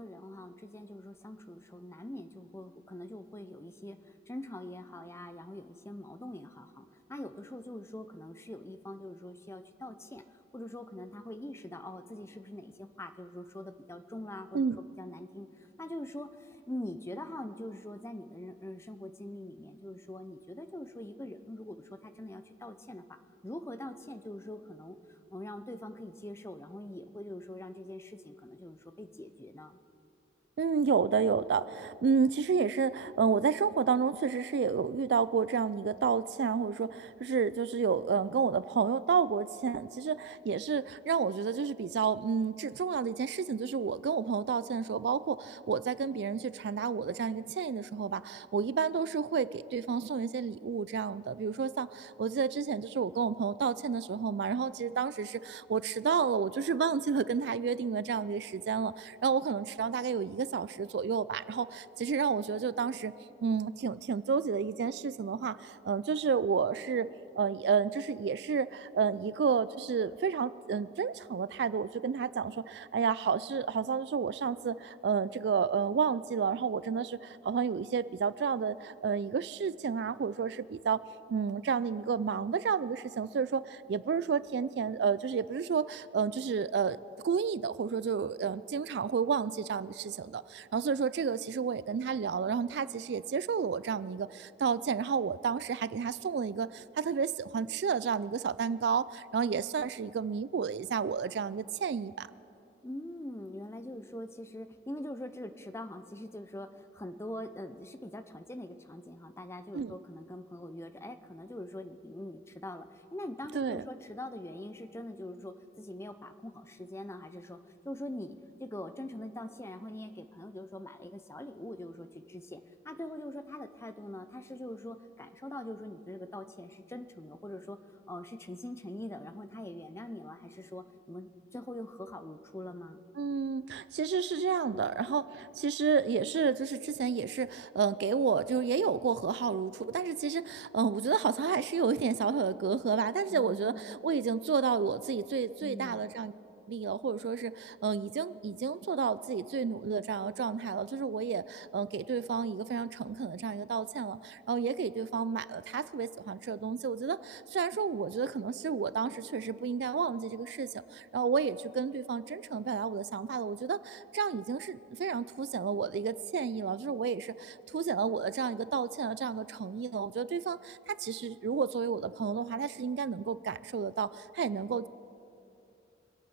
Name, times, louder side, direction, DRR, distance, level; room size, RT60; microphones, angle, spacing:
voice 1, 0.0-4.0 4.3-10.2 10.5-15.5 15.8-23.0 23.4-25.0 25.3-29.8 102.8-117.6 117.8-127.8 128.1-133.0 143.3-144.0 145.6-146.0, left 1 dB, 15° left, 10 dB, 0.5 m, -43 dB
voice 2, 30.6-63.1 63.4-67.1 67.4-81.0 81.3-87.0 87.2-102.3 109.7-109.9 113.5-113.8 133.2-146.3 146.7-174.9, right 6 dB, 65° right, 18 dB, 0.3 m, -31 dB
24.5 x 8.6 x 5.5 m, 2.7 s
head